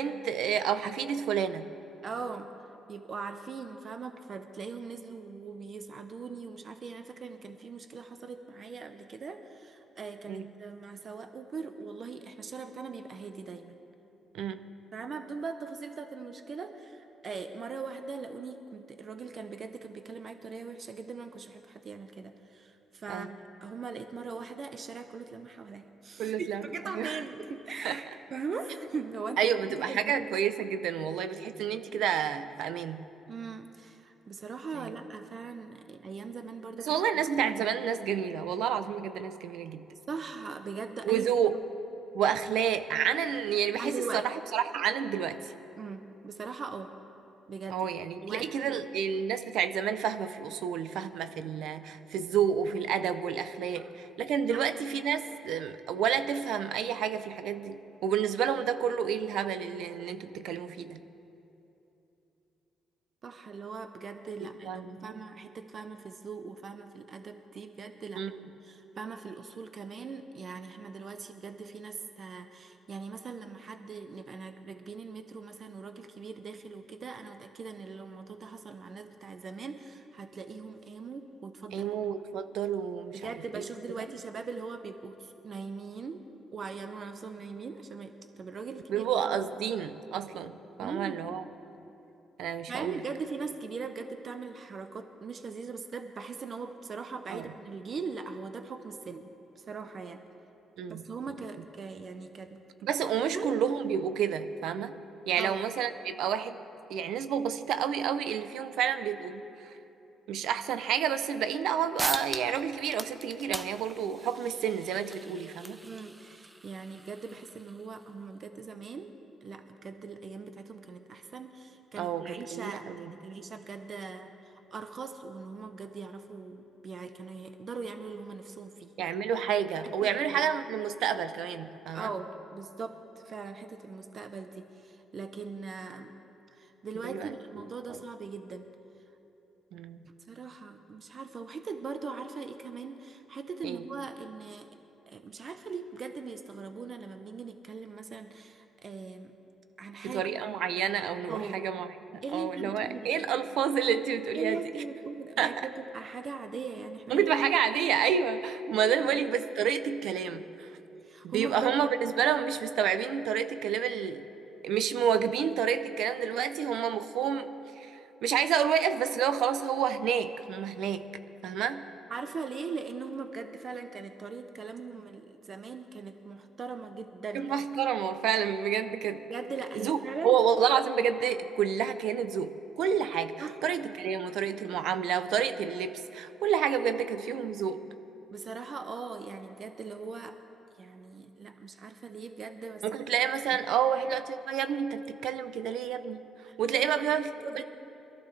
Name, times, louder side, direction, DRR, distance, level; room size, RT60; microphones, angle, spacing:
voice 1, 0.0-1.7 10.3-10.5 14.3-14.6 23.1-23.3 26.2-26.6 26.9-27.2 27.8-28.0 29.4-33.0 34.8-34.9 36.8-39.8 41.1-41.6 42.1-45.5 47.7-61.0 64.6-65.2 68.2-68.4 81.7-83.2 83.5-83.6 88.9-91.4 92.4-92.9 97.3-97.4 100.8-101.0 102.8-105.0 105.3-106.6 106.9-109.7 110.3-115.8 122.0-123.1 129.0-132.1 137.1-137.3 139.7-140.0 143.6-143.8 150.0-154.6 155.4-155.5 157.1-160.7 161.2-164.2 164.6-171.1 171.4-171.9 177.3-179.2 179.7-187.8 192.8-196.2 196.6-197.6, right 8 dB, 80° right, 12 dB, 0.6 m, -29 dB
voice 2, 2.0-2.5 2.9-13.8 14.9-30.1 33.3-37.5 40.1-41.3 43.8-44.3 45.8-46.9 47.5-47.8 48.2-48.8 53.7-53.9 54.5-54.7 63.2-68.2 68.6-81.9 83.1-86.3 86.5-89.0 89.3-89.5 90.8-91.2 92.7-100.2 100.9-102.6 103.2-103.6 105.4-105.6 115.8-119.2 119.4-128.9 129.8-130.5 131.9-136.1 136.5-138.7 140.2-144.7 145.1-149.3 149.8-150.2 150.6-150.8 151.3-151.6 152.2-153.1 154.4-157.3 158.7-159.1 161.0-161.7 172.1-177.5 179.3-180.4 183.4-183.6 188.3-190.4 190.8-193.0 193.7-193.8 196.4-197.6, right 5 dB, 50° right, 8 dB, 0.8 m, -40 dB
sound 1, 111.6-111.7 112.0-112.6 112.9-118.0, right 2 dB, 15° right, 0.7 m, -40 dB
22.0 x 14.0 x 3.3 m, 3.0 s
cardioid pair, 90°, 0 cm